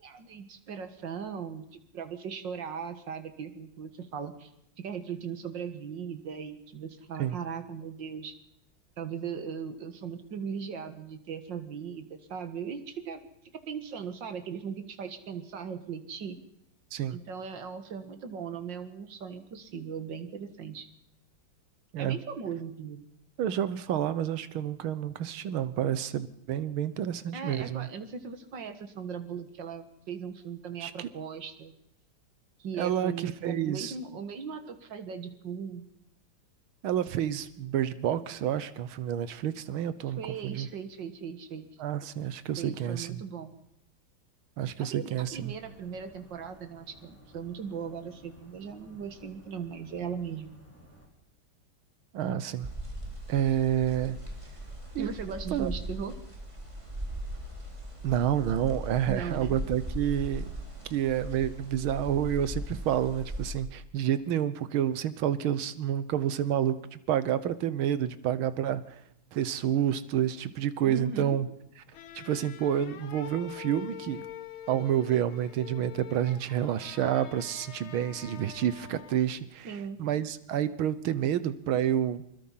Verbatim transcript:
De superação, tipo, pra você chorar, sabe? Aquele filme que você fala, fica refletindo sobre a vida e que você fala, Sim. caraca, meu Deus, talvez eu, eu, eu sou muito privilegiado de ter essa vida, sabe? E a gente fica, fica pensando, sabe? Aquele filme que te faz pensar, refletir. Sim. Então é, é um filme muito bom, o nome é Um Sonho Impossível, bem interessante. É bem É. famoso, inclusive. Eu já ouvi falar, mas acho que eu nunca, nunca assisti, não. Parece ser bem, bem interessante É, é com mesmo. a- eu não sei se você conhece a Sandra Bullock, que ela fez um filme também a Acho que proposta, que é ela que com o fez. mesmo, o mesmo ator que faz Deadpool. Ela fez Bird Box, eu acho, que é um filme da Netflix também, eu tô me Fez, confundindo. fez, fez, fez, fez. Ah, sim, acho que eu sei Fez, quem é, foi muito sim. bom. Acho que eu A, sei quem é, a sim. primeira, a primeira temporada, né, eu acho que foi muito boa, agora a segunda já não gostei muito não, mas é ela mesma. Ah, sim. É... E E, você gosta de filmes de terror? não, não, é Não, algo né? até que, que é meio bizarro e eu sempre falo, né? Tipo assim, de jeito nenhum, porque eu sempre falo que eu s- nunca vou ser maluco de pagar pra ter medo, de pagar pra ter susto, esse tipo de coisa. Então, Uhum. tipo assim, pô, eu vou ver um filme que, ao meu ver, ao meu entendimento, é pra gente relaxar, pra se sentir bem, se divertir, ficar triste. Sim. Mas aí pra eu ter medo, pra eu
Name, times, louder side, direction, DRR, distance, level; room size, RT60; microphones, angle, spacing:
voice 1, 0.0-4.5 4.8-8.3 9.0-13.2 13.7-16.4 17.1-20.9 22.0-23.1 27.3-31.7 32.6-35.8 40.2-41.7 42.6-43.5 44.8-50.5 55.0-56.2 59.1-59.6 70.8-71.4 79.6-80.0, right 6 dB, 65° right, 8 dB, 2.3 m, -38 dB
voice 2, 23.4-27.9 30.8-31.1 32.8-33.9 36.8-40.7 41.8-43.2 44.6-45.5 52.1-52.7 53.3-54.2 55.0-55.1 55.5-55.7 58.0-60.5 60.9-69.0 69.3-71.5 72.2-74.3 74.7-82.3, right 10 dB, 85° right, 14 dB, 1.8 m, -29 dB
Roomtone Large Building AC, 45.1-51.1, right 1 dB, 5° left, 4.2 m, -56 dB
sound 1, 52.6-63.5, right 1 dB, 15° right, 3.8 m, -39 dB
sound 2, 71.9-79.4, left 10 dB, 85° left, 1.9 m, -45 dB
25.5 x 21.5 x 5.7 m, 0.76 s
omnidirectional pair, 2.2 m